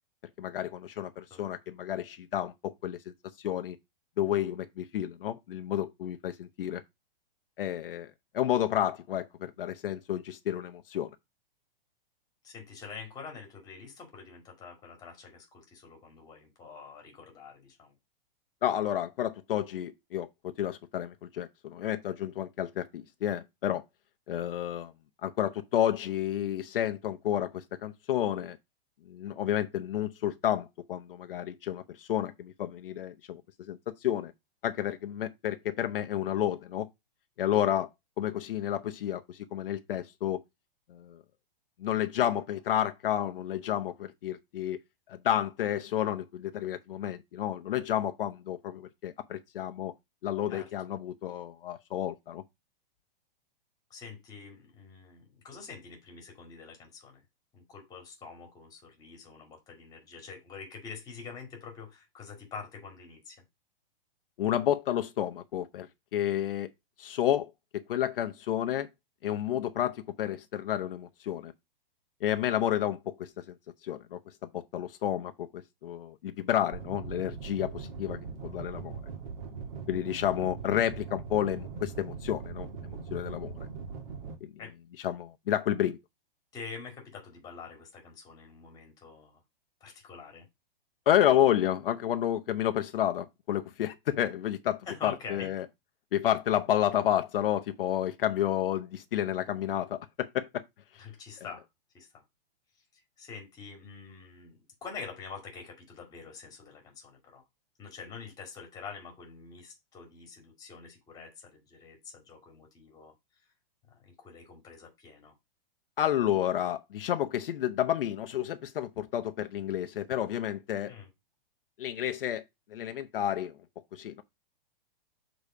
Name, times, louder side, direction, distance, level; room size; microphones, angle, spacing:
voice 1, 0.4-3.0 3.4-3.8 4.2-6.8 7.6-8.1 8.3-11.1 18.6-23.8 24.3-24.9 25.2-28.6 29.1-34.3 34.6-36.9 37.4-37.9 38.2-40.4 40.9-41.2 41.8-44.8 45.1-49.9 50.2-52.4 64.4-65.9 66.1-66.7 67.0-68.9 69.2-71.5 72.2-73.5 73.8-74.2 74.5-79.0 79.9-83.5 84.4-84.5 85.0-86.0 91.1-95.6 96.1-100.6 100.9-101.0 116.0-120.9 121.8-122.4 122.7-123.6 123.9-124.2, left 11 dB, 65° left, 0.8 m, -30 dB
voice 2, 12.4-17.9 50.5-50.7 53.9-57.2 57.5-63.4 84.6-84.8 86.5-89.4 89.8-90.5 94.9-95.5 101.0-101.7 101.9-102.2 102.9-107.4 107.8-113.1 113.9-115.3 120.9-121.1, left 5 dB, 15° left, 2.1 m, -46 dB
sound 1, 76.7-84.3, right 5 dB, 50° right, 2.2 m, -40 dB
6.8 x 4.0 x 4.8 m
hypercardioid pair, 160°, 29 cm